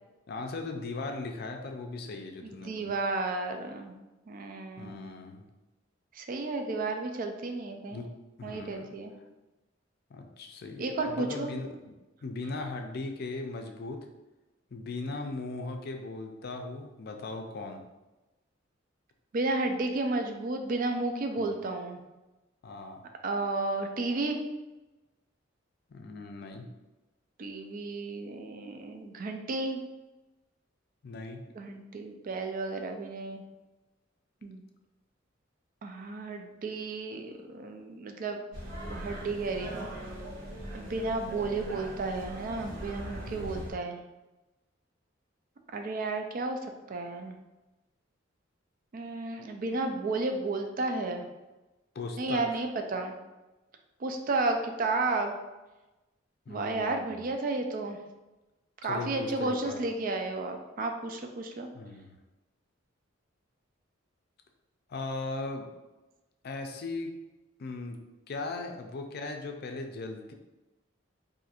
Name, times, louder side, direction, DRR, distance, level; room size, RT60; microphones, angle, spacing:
voice 1, 0.3-2.9 4.8-5.4 7.9-8.1 8.4-8.9 10.1-11.9 12.2-14.1 14.7-17.8 21.4-21.5 22.6-23.0 25.9-26.7 31.0-31.4 43.3-43.7 51.9-52.6 56.5-57.3 58.9-59.8 61.7-62.2 64.9-65.7 66.4-67.1 67.6-68.0 68.3-70.3, left 3 dB, 55° left, 4 dB, 0.4 m, -38 dB
voice 2, 2.4-3.9 4.3-5.0 6.2-8.0 8.4-9.1 10.8-11.5 19.3-22.0 23.2-24.4 27.4-29.8 31.6-33.4 34.4-34.6 35.8-38.4 38.9-39.9 40.7-44.0 45.7-46.6 46.9-47.4 48.9-51.3 52.2-53.1 54.0-55.4 56.5-58.0 58.8-61.7, right 3 dB, 45° right, 5 dB, 0.4 m, -32 dB
sound 1, 38.5-43.7, equal, 85° right, 1.3 m, -40 dB
2.6 x 2.5 x 4.1 m, 1.1 s
head